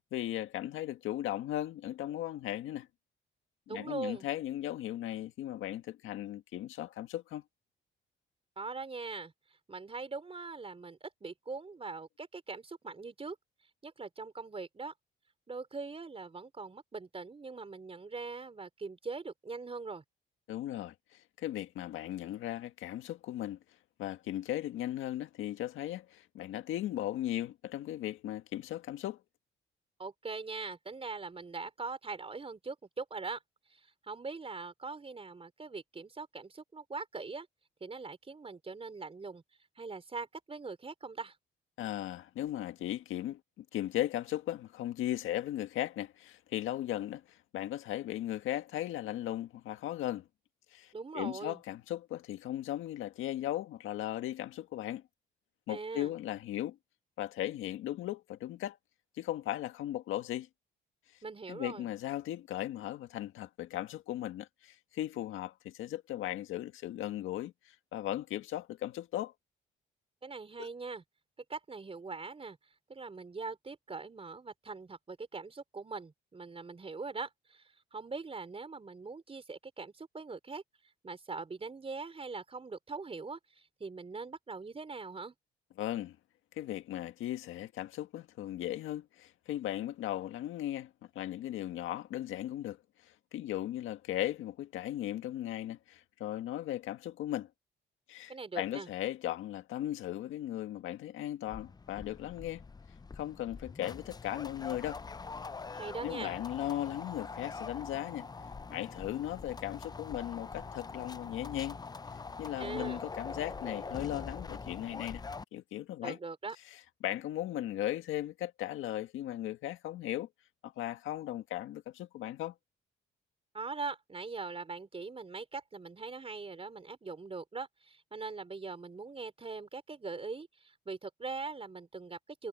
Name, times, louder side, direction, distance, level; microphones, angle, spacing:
voice 1, 0.1-2.9 3.7-7.4 20.5-23.6 24.0-29.2 41.8-50.3 50.7-55.0 55.7-56.8 57.2-58.8 59.2-60.5 61.5-69.3 70.6-70.7 85.8-86.2 86.6-90.9 91.2-92.8 93.0-97.5 98.1-102.6 103.2-105.0 106.0-108.3 108.7-111.8 112.4-115.2 115.5-116.2 117.0-120.3 120.6-122.5, left 13 dB, 85° left, 1.7 m, -37 dB
voice 2, 3.7-4.3 8.6-9.3 9.7-13.4 13.8-14.9 15.5-20.0 30.0-33.4 33.7-37.5 37.8-39.4 39.8-41.4 50.9-51.6 55.7-56.1 61.2-61.9 70.2-71.0 71.5-72.6 72.9-80.6 81.0-83.4 83.8-85.3 98.3-98.9 105.7-106.4 112.6-113.0 116.0-116.6 123.5-132.5, right 4 dB, 30° right, 4.7 m, -42 dB
sound 1, 101.5-115.4, left 4 dB, 20° left, 0.5 m, -44 dB
cardioid pair, 90°, 20 cm